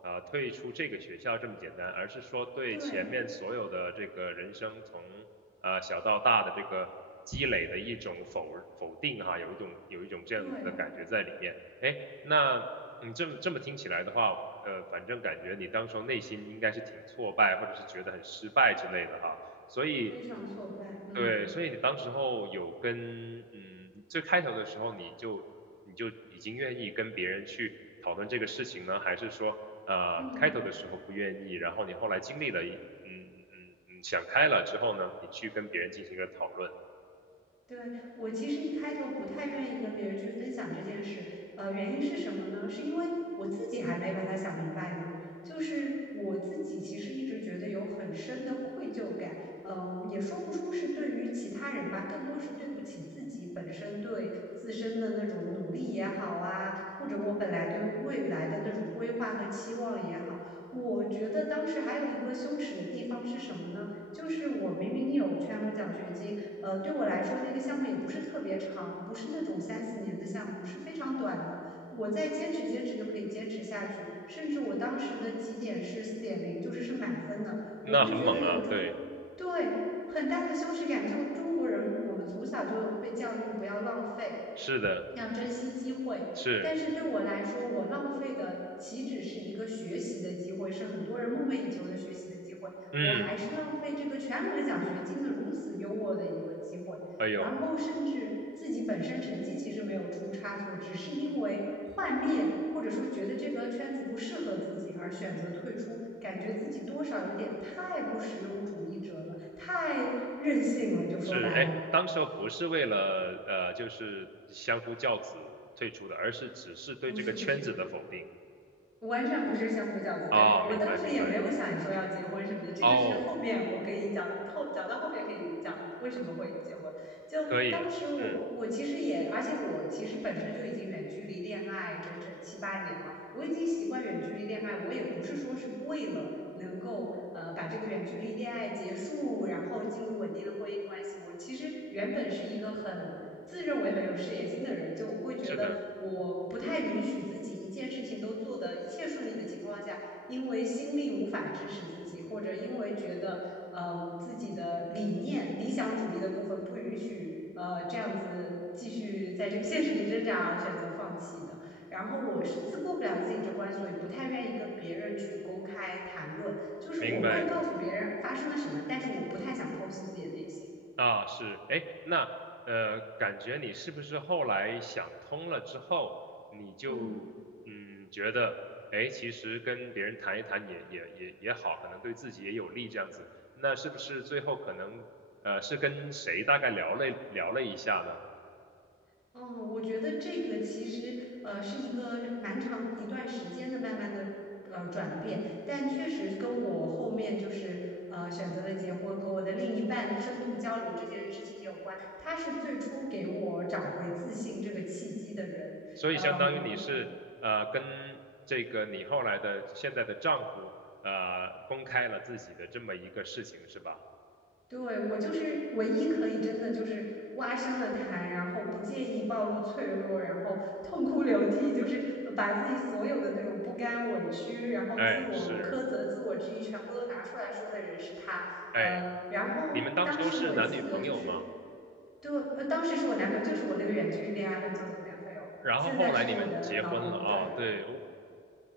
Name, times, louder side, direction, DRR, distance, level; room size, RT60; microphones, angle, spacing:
voice 1, 0.0-5.2 5.6-6.9 7.3-11.5 11.8-11.9 12.2-12.6 13.0-14.4 14.6-19.4 19.7-20.1 21.1-25.4 25.9-26.1 26.4-27.7 28.0-29.5 29.9-32.8 33.0-33.2 33.5-36.7 77.8-78.9 84.6-85.0 86.4-86.7 92.9-93.3 97.2-97.5 111.3-111.7 111.9-118.3 120.3-121.3 122.8-123.3 127.5-127.9 128.2-128.4 145.4-145.8 167.0-167.4 171.0-172.3 172.7-176.1 176.5-177.3 177.6-178.5 178.9-183.2 183.6-185.0 185.4-188.2 206.0-207.0 207.4-208.2 208.5-210.7 211.0-214.0 225.0-225.7 228.7-229.0 229.7-231.4 235.6-238.0, right 2 dB, 55° right, 9 dB, 1.0 m, -32 dB
voice 2, 2.7-3.0 10.4-10.7 20.1-21.4 30.2-30.4 37.7-43.1 43.4-45.1 45.4-54.3 54.6-63.9 64.1-71.6 71.9-78.8 79.4-79.7 80.1-84.3 85.1-86.2 86.6-92.7 93.0-97.0 97.4-98.3 98.6-101.6 101.8-102.5 102.7-110.1 110.4-111.7 117.1-117.7 119.0-136.3 136.5-137.1 137.3-143.1 143.5-150.0 150.3-157.3 157.6-170.7 176.9-177.2 189.3-194.3 194.6-206.7 214.7-229.8 230.0-231.4 232.2-235.5 235.9-237.5, equal, ahead, -6 dB, 5.7 m, -35 dB
24.0 x 23.5 x 6.1 m, 2.4 s
head